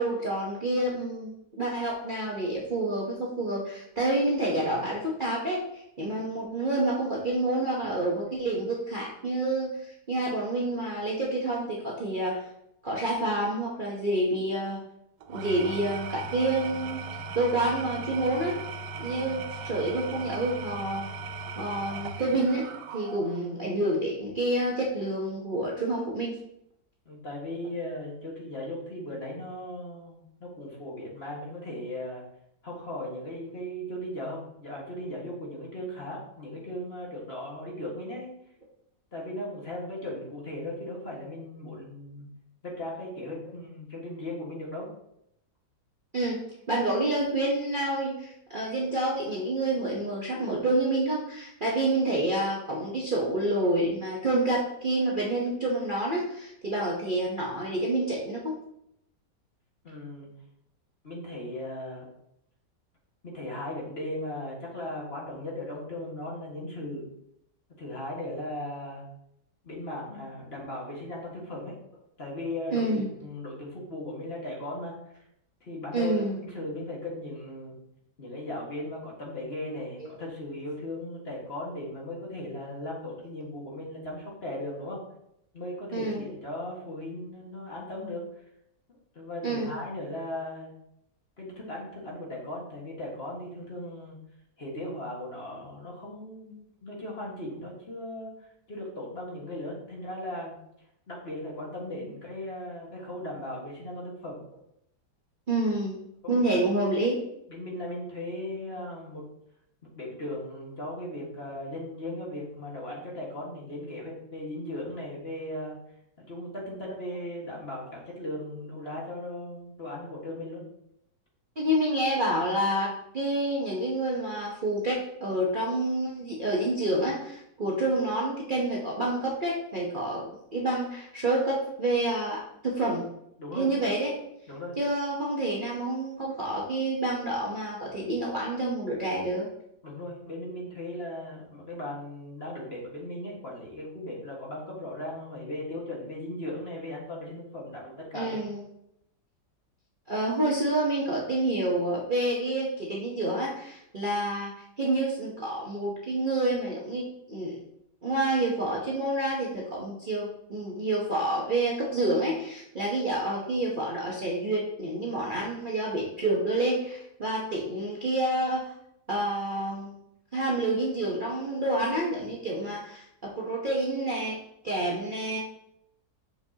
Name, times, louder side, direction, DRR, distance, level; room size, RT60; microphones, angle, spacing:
voice 1, 0.0-12.4 12.8-14.8 15.3-17.0 17.3-18.6 19.0-21.1 21.6-22.6 22.9-26.4 46.1-46.4 46.7-58.5 72.7-73.1 75.9-76.4 85.9-86.4 89.4-89.7 105.5-106.0 106.3-107.2 121.6-133.1 133.5-134.2 134.8-139.5 148.1-148.6 150.1-154.5 154.8-157.6 158.0-168.7 169.1-169.9 170.3-173.0 173.4-174.4 174.6-175.4, right 1 dB, 35° right, -4 dB, 1.0 m, -28 dB
Engine / Tools, 15.2-23.5, right 4 dB, 85° right, 1.3 m, -38 dB
voice 2, 27.0-32.2 32.6-38.3 39.1-42.3 42.6-44.9 59.8-60.3 61.0-62.0 63.2-67.0 67.8-69.0 69.6-71.7 72.2-75.2 75.6-77.8 78.2-85.0 85.5-88.2 89.1-90.7 91.4-94.2 94.6-96.5 96.8-100.6 101.1-104.4 106.2-106.6 107.5-109.2 109.8-115.8 116.3-120.6 133.4-133.7 134.5-134.7 139.8-148.4, left 1 dB, 35° left, -3 dB, 1.8 m, -37 dB
7.1 x 5.7 x 2.8 m, 0.76 s
omnidirectional pair, 1.9 m